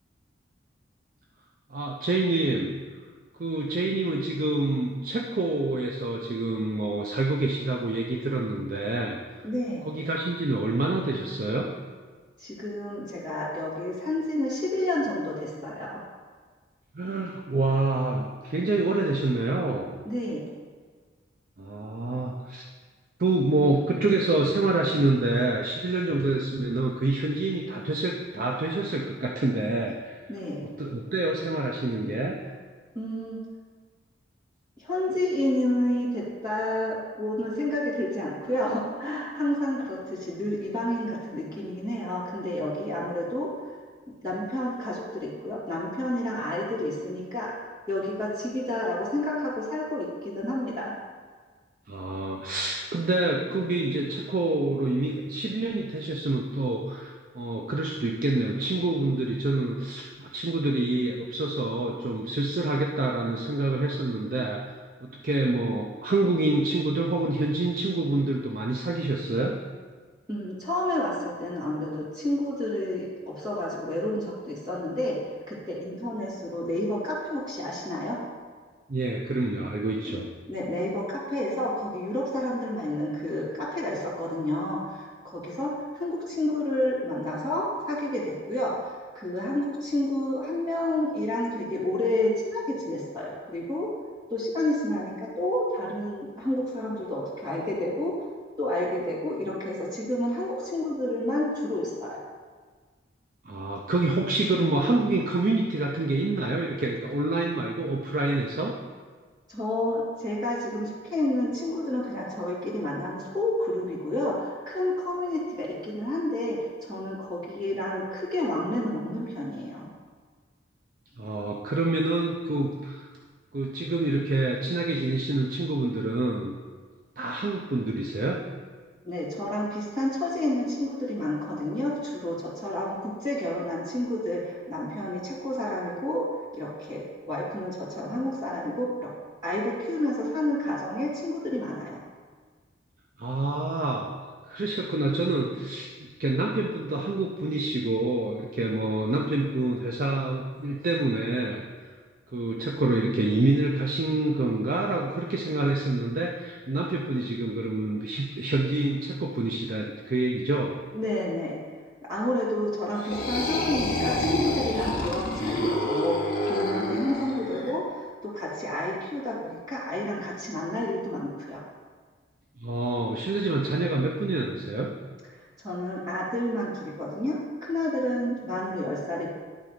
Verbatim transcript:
아, 제이님, 그 제이님은 지금 체코에서 지금 뭐 살고 계시다고 얘기 들었는데 네. 거기 가신 지는 얼마나 되셨어요? 지금 제가 여기 산 지는 십일 년 정도 됐어요. 와, 굉장히 오래되셨네요. 네. 아, 그 뭐 그쪽에서 생활하시는데 십일 년 정도 됐으면은 거의 현지인이 다 되셨, 다 되셨을 것 같은데 네. 어떠, 어때요? 생활하시는 게? 음, 현지인이 됐다고는 생각이 들지 않고요. 항상 그렇듯이 늘 이방인 같은 느낌이긴 해요. 근데 여기 아무래도 남편 가족들이 있고요. 남편이랑 아이들이 있으니까 여기가 집이다라고 생각하고 살고 있기는 합니다. 아, 근데 그게 이제 체코로 이미 십일 년이 되셨으면 또, 어, 그럴 수도 있겠네요. 친구분들이, 저는 친구들이 없어서 좀 쓸쓸하겠다라는 생각을 했었는데, 어떻게 뭐, 한국인 친구들 혹은 현지인 친구분들도 많이 사귀셨어요? 음, 처음에 왔을 때는 아무래도 친구들이 없어가지고 외로운 적도 있었는데, 그때 인터넷으로 네이버 카페 혹시 아시나요? 예, 그럼요. 알고 있죠. 네, 네이버 카페에서 거기 유럽 사람들만 있는 그 카페가 있었거든요. 거기서 한국 친구를 만나서 사귀게 됐고요. 그 한국 친구 한 명이랑 되게 오래 친하게 지냈어요. 그리고 또 시간이 지나니까 또 다른 한국 사람들도 어떻게 알게 되고 또 알게 되고 이렇게 해서 지금은 한국 친구들만 주로 있어요. 아, 거기 혹시 그럼 뭐 한국인 커뮤니티 같은 게 있나요? 이렇게 온라인 말고 오프라인에서? 저, 제가 지금 속해 있는 친구들은 그냥 저희끼리 만나는 소그룹이고요. 큰 커뮤니티가 있기는 한데, 저는 거기랑 크게 왕래는 없는 편이에요. 어, 그러면은 그, 그 지금 이렇게 친하게 지내시는 친구분들은 다 한국 분들이세요? 네, 저랑 비슷한 처지에 있는 친구들이 많거든요. 주로 저처럼 국제 결혼한 친구들, 남편이 체코 사람이고, 이렇게 와이프는 저처럼 한국 사람이고, 이렇게 아이를 키우면서 사는 가정의 친구들이 많아요. 아, 그러셨구나. 저는 이렇게 남편분도 한국 분이시고, 이렇게 뭐 남편분 회사 일 때문에 그 체코로 이렇게 이민을 가신 건가라고 그렇게 생각을 했었는데, 남편분이 지금 그러면 현- 현지인 체코 분이시다 그 얘기죠? 네네. 아무래도 저랑 비슷한 상황이니까 친구들이랑 대화도 잘 되고, 개인관계 형성도 되고, 또 같이 아이 키우다 보니까 아이랑 같이 만날 일도 많고요. 어, 실례지만 자녀가 몇 분이나 되세요? 저는 아들만 둘이거든요. 큰아들은 만으로 열 살이고,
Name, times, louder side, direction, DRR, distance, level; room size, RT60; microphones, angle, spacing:
voice 1, 1.7-2.7 3.4-9.5 9.9-11.7 16.9-19.9 21.6-22.6 23.2-30.2 30.6-32.3 51.9-69.5 78.9-80.3 103.5-108.7 121.2-123.1 123.5-126.6 127.2-128.4 143.2-144.1 144.5-151.6 152.3-160.7 172.6-174.9, right 2 dB, 45° right, 0 dB, 0.5 m, -27 dB
voice 2, 9.4-9.9 12.4-16.0 20.0-20.4 30.3-30.7 32.9-33.4 34.8-43.5 44.1-47.5 47.9-50.9 70.3-78.2 80.1-80.2 80.5-88.8 89.1-93.9 94.3-98.2 98.6-102.2 109.5-119.9 129.0-136.3 136.5-139.1 139.4-142.0 160.9-161.6 162.0-171.6 175.3-179.3, left 1 dB, 20° right, -7 dB, 2.4 m, -30 dB
sound 1, 162.9-167.7, left 1 dB, 45° left, 1.0 m, -28 dB
11.0 x 3.8 x 4.9 m, 1.5 s
head